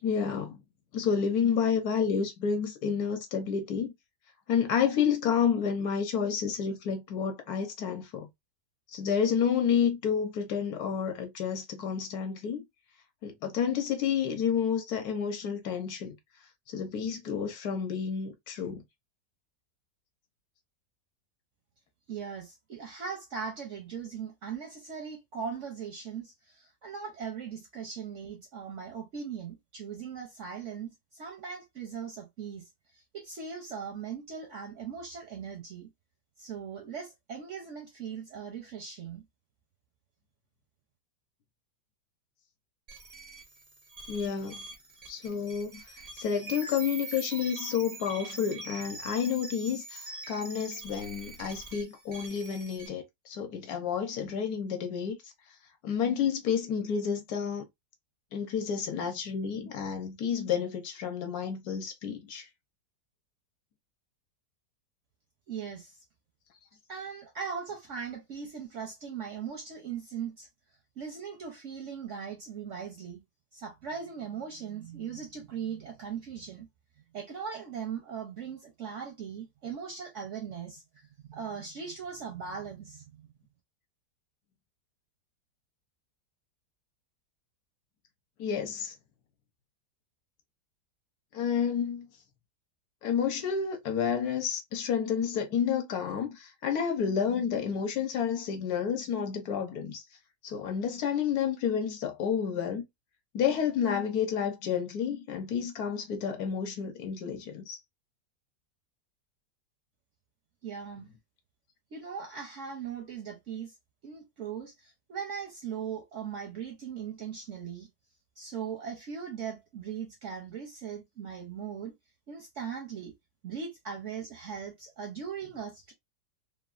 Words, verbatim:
Yeah. So living by values brings inner stability, and I feel calm when my choices reflect what I stand for. So there is no need to pretend or adjust constantly. And authenticity removes the emotional tension. So the peace grows from being true. Yes, it has started reducing unnecessary conversations, and not every discussion needs uh, my opinion. Choosing a silence sometimes preserves a peace. It saves uh, mental and emotional energy. So less engagement feels uh, refreshing. Yeah. So selective communication is so powerful, and I notice calmness when I speak only when needed. So it avoids draining the debates. Mental space increases the increases naturally, and peace benefits from the mindful speech. Yes. And I also find a peace in trusting my emotional instincts. Listening to feeling guides me wisely. Surprising emotions use it to create a confusion. Ignoring them uh, brings clarity, emotional awareness, uh, restores a balance. Yes. And emotional awareness strengthens the inner calm, and I have learned the emotions are the signals, not the problems. So, understanding them prevents the overwhelm. They help navigate life gently, and peace comes with the emotional intelligence. Yeah. You know, I have noticed a peace improves when I slow uh, my breathing intentionally. So, a few depth breaths can reset my mood instantly. Breathe awareness helps uh, during a stress.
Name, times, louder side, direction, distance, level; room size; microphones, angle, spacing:
voice 1, 0.0-0.6 0.9-3.9 4.5-8.3 8.9-12.6 13.2-16.1 16.7-18.8 44.1-44.6 45.1-45.8 46.1-55.3 55.8-57.6 58.3-62.4 88.4-88.9 91.3-92.1 93.0-100.0 100.4-102.8 103.3-107.8, left 7 dB, 65° left, 1.1 m, -30 dB
voice 2, 22.1-35.9 36.4-39.2 65.5-66.0 66.9-70.5 71.0-73.2 73.5-76.7 77.1-83.3 110.6-111.1 111.9-113.7 114.0-117.9 118.4-121.9 122.3-123.1 123.4-125.9, right 7 dB, 65° right, 0.7 m, -39 dB
sound 1, 42.9-52.9, right 3 dB, 80° right, 0.3 m, -44 dB
3.2 x 2.3 x 2.4 m
omnidirectional pair, 1.8 m